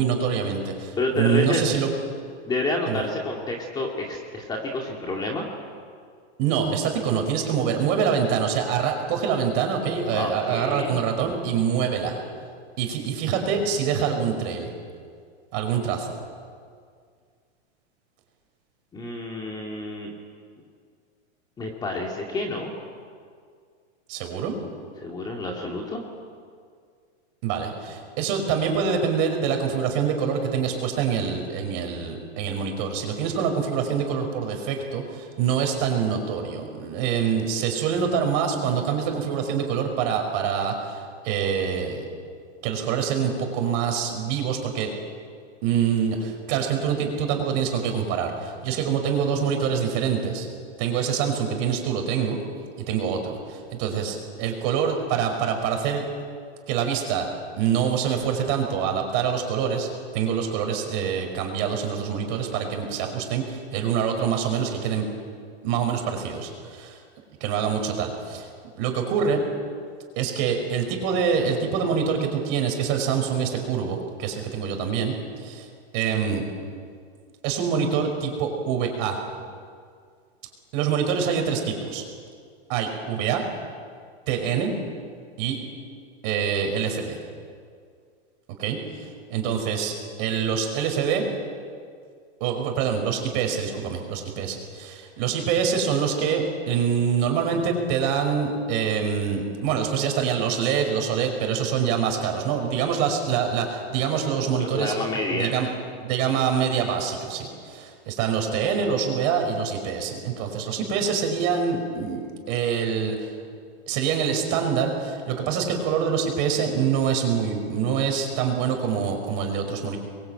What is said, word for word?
notoriamente. Pero te no sé si lo... ¿Debe anotarse con texto estático sin problema? No, estático no, tienes que mover. Mueve la ventana, o sea, arra... coge la ventana, ¿ok? Eh, agárrala con el ratón y muévela. Y, y fíjate si deja algún trail, algún trazo. Mm, me parece que no. ¿Seguro? ¿Seguro en lo absoluto? Vale, eso también puede depender de la configuración de color que tengas puesta en el, en el, en el monitor. Si lo tienes con la configuración de color por defecto, no es tan notorio. Eh, se suele notar más cuando cambias la configuración de color para, para eh, que los colores sean un poco más vivos, porque, mmm, claro, es que tú, tú tampoco tienes con qué comparar. Yo es que como tengo dos monitores diferentes, tengo ese Samsung que tienes tú, lo tengo, y tengo otro. Entonces, el color, para, para, para hacer que la vista no se me fuerce tanto a adaptar a los colores, tengo los colores eh, cambiados en los dos monitores para que se ajusten el uno al otro más o menos, que queden más o menos parecidos, que no haga mucho tal. Lo que ocurre es que el tipo de, el tipo de monitor que tú tienes, que es el Samsung este curvo, que es el que tengo yo también, eh, es un monitor tipo V A. Los monitores hay de tres tipos. Hay V A, T N y Eh, L C D, ¿ok? Entonces, el, los L C D, oh, perdón, los I P S, discúlpame, los I P S. Los I P S son los que eh, normalmente te dan, eh, bueno, después ya estarían los L E D, los O L E D, pero esos son ya más caros, ¿no? Digamos, las, la, la, digamos los monitores de gama, de, gama, de gama media básica, sí. Están los T N, los V A y los I P S. Entonces, los I P S serían el... serían el estándar. Lo que pasa es que el color de los I P S no es, muy, no es tan bueno como, como el de otros monitores.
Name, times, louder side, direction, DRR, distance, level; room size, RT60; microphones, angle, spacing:
voice 1, 0.0-1.9 2.9-3.0 6.4-12.2 12.8-14.7 15.5-16.1 24.1-24.5 27.4-42.1 42.6-44.9 45.6-50.5 50.8-52.4 52.9-56.0 56.7-57.3 57.6-65.0 65.6-67.0 67.4-68.5 68.8-69.4 70.2-75.1 75.4-75.7 75.9-76.4 77.4-79.2 80.7-82.0 82.7-83.4 84.3-84.7 85.4-85.6 86.2-87.2 88.6-88.8 89.3-91.3 92.4-105.0 105.3-105.7 106.0-113.3 113.9-120.0, right 7 dB, 35° right, 4 dB, 5.3 m, -25 dB
voice 2, 1.0-1.7 2.5-5.5 10.1-11.0 18.9-20.1 21.6-22.7 25.0-26.0 104.5-105.7, left 2 dB, 10° left, 0 dB, 2.2 m, -29 dB
27.5 x 22.5 x 8.9 m, 2.1 s
supercardioid pair, 165°, 34 cm